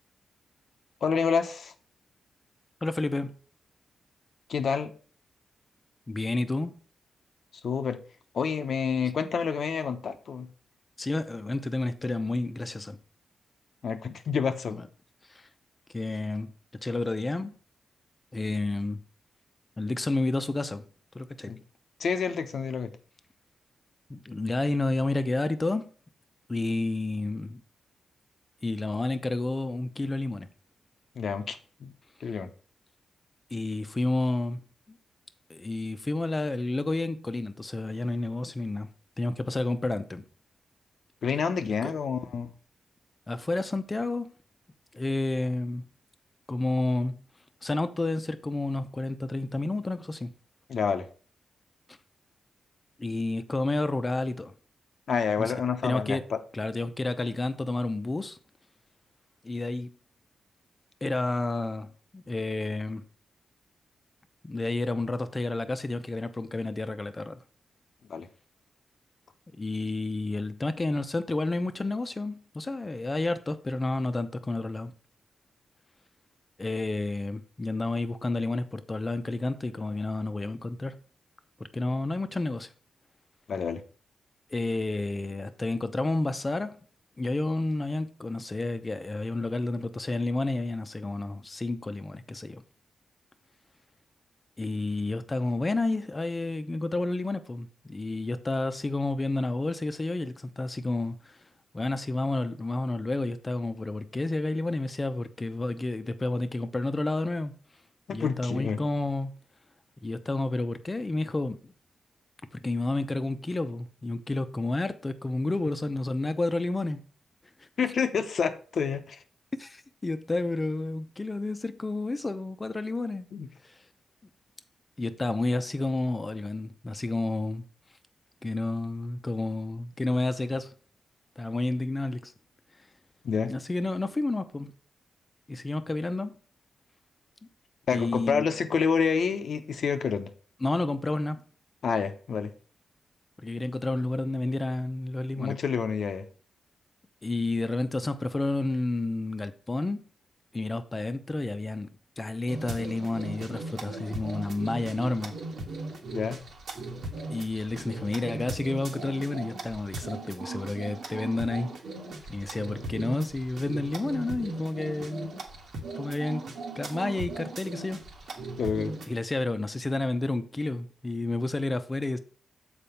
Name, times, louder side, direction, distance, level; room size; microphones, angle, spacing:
voice 1, 1.0-1.7 4.5-4.9 7.6-8.0 8.3-10.5 13.8-14.8 21.5-21.6 22.0-22.9 31.2-31.9 32.2-32.5 41.2-42.5 50.7-51.1 55.1-56.4 68.1-68.3 83.5-83.8 108.1-108.8 117.8-119.2 123.3-123.5 133.2-133.5 137.9-140.3 141.8-142.5 145.4-146.3 156.1-156.4 168.6-168.9, left 6 dB, 70° left, 0.9 m, -28 dB
voice 2, 2.8-3.3 6.1-6.7 11.0-13.0 14.7-14.9 15.3-15.5 15.9-17.6 18.3-19.0 19.8-20.9 21.1-21.5 24.1-25.9 26.5-27.6 28.6-30.5 33.5-34.6 34.9-35.0 35.5-38.9 39.2-40.2 41.8-41.9 43.3-44.3 44.9-45.8 46.5-47.2 47.6-50.3 53.0-54.5 55.4-55.5 55.8-56.2 56.5-58.4 59.4-59.9 61.0-63.0 64.4-67.4 69.5-74.9 76.6-80.9 81.6-82.7 84.5-86.8 87.2-92.6 94.6-101.4 101.7-107.5 108.1-109.3 110.0-111.7 112.5-117.0 117.6-117.7 119.6-123.3 123.6-123.8 125.0-127.6 128.4-130.7 131.4-132.3 133.3-134.7 135.5-136.4 137.9-138.5 140.6-141.4 143.4-145.6 147.2-150.1 150.5-155.4 157.3-161.7 162.3-165.3 166.0-166.5 166.8-168.0 169.1-172.2, left 2 dB, 25° left, 0.8 m, -30 dB
sound 1, 152.5-169.1, right 2 dB, 75° right, 1.6 m, -38 dB
6.9 x 4.4 x 5.7 m
cardioid pair, 80°, 0 cm